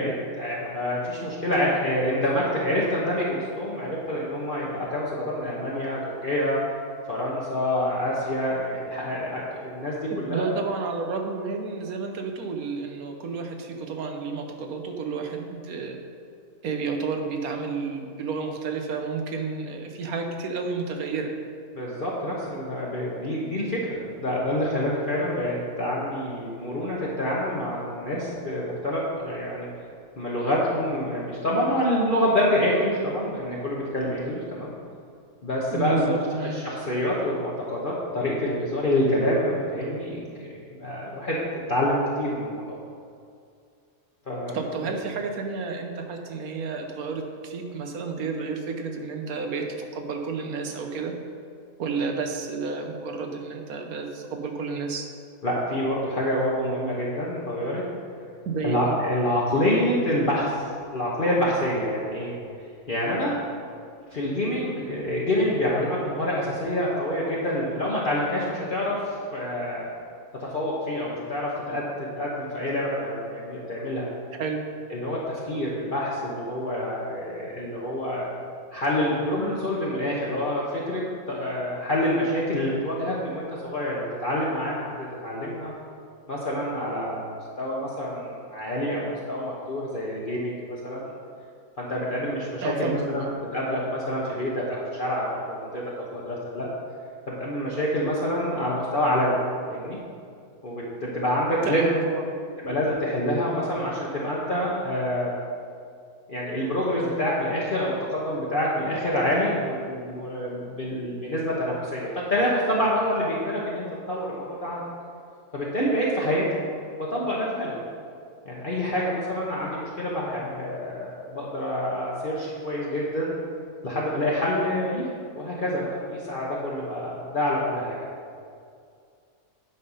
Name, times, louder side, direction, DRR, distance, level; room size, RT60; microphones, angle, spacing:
voice 1, 0.0-6.6 7.1-10.4 21.7-29.7 30.2-34.7 35.4-36.1 36.4-42.8 44.3-44.6 55.4-57.8 58.6-62.3 62.9-63.4 64.1-69.9 70.4-71.9 72.1-74.1 74.9-78.3 78.7-85.7 86.3-91.1 91.8-96.7 97.3-99.4 99.7-100.0 100.6-101.9 102.6-105.3 106.3-114.8 115.5-116.5 117.0-117.8 118.4-123.3 123.8-125.1 125.3-128.0, left 1 dB, 40° left, -6 dB, 1.1 m, -27 dB
voice 2, 10.3-16.0 16.6-21.4 35.7-36.6 44.5-51.1 51.8-55.1 58.4-58.9 74.3-74.6 92.6-93.3 101.6-102.4, right 4 dB, 75° right, 4 dB, 1.4 m, -31 dB
9.2 x 5.5 x 5.5 m, 2.3 s
omnidirectional pair, 1.5 m